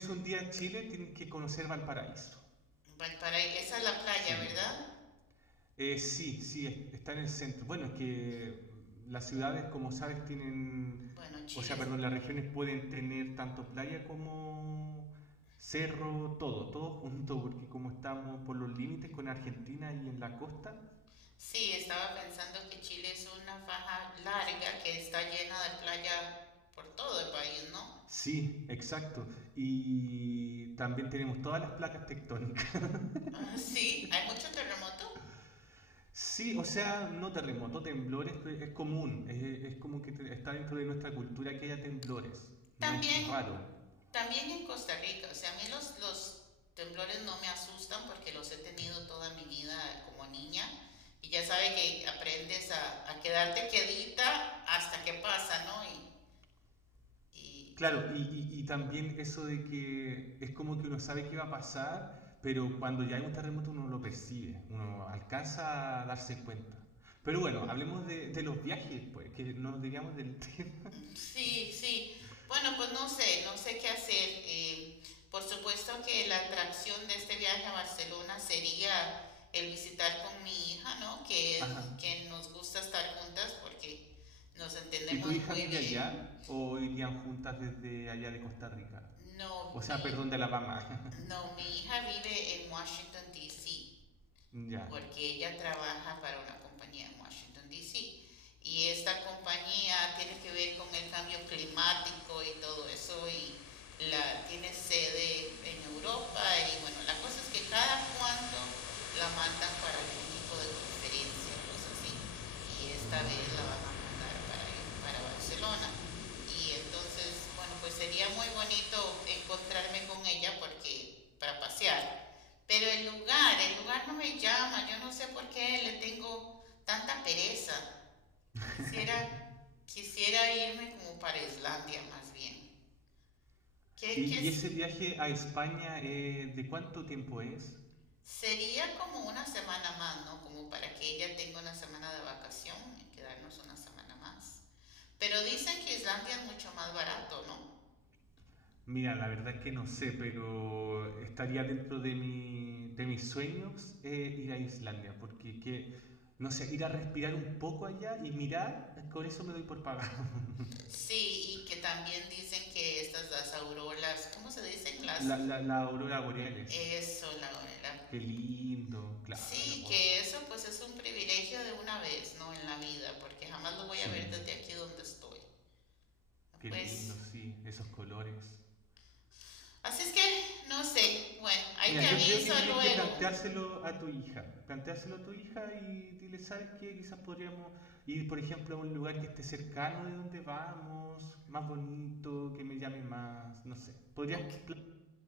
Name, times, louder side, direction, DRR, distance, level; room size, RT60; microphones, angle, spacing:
voice 1, 0.0-2.4 4.1-4.5 5.8-11.3 11.5-15.1 15.6-20.8 28.1-33.7 35.1-42.5 42.8-43.6 48.8-48.9 57.8-70.9 72.2-72.5 81.6-81.9 85.1-86.2 86.5-89.1 89.7-91.1 91.6-91.8 94.5-94.9 113.0-113.7 128.5-129.2 130.1-130.2 134.1-137.8 148.6-160.7 165.1-166.9 168.1-169.9 173.9-174.4 176.6-178.6 181.9-194.7, right 1 dB, 10° right, 2 dB, 2.8 m, -40 dB
voice 2, 2.9-4.8 11.2-11.8 21.4-26.3 27.0-27.9 33.3-35.1 42.8-43.4 44.1-46.3 46.8-56.0 57.3-57.7 71.1-81.7 82.0-84.0 84.2-86.1 89.2-90.1 91.1-93.8 94.9-121.1 121.4-122.1 122.4-126.4 126.9-127.9 128.9-129.2 129.9-132.6 134.0-134.4 138.3-144.5 144.9-147.6 160.9-165.2 166.7-168.0 169.3-175.3 176.7-177.1 179.3-183.2, left 7 dB, 90° left, 6 dB, 6.6 m, -38 dB
sound 1, 100.2-120.2, left 8 dB, 70° left, 3.5 m, -45 dB
23.0 x 16.0 x 9.7 m, 1.1 s
cardioid pair, 175°, 34 cm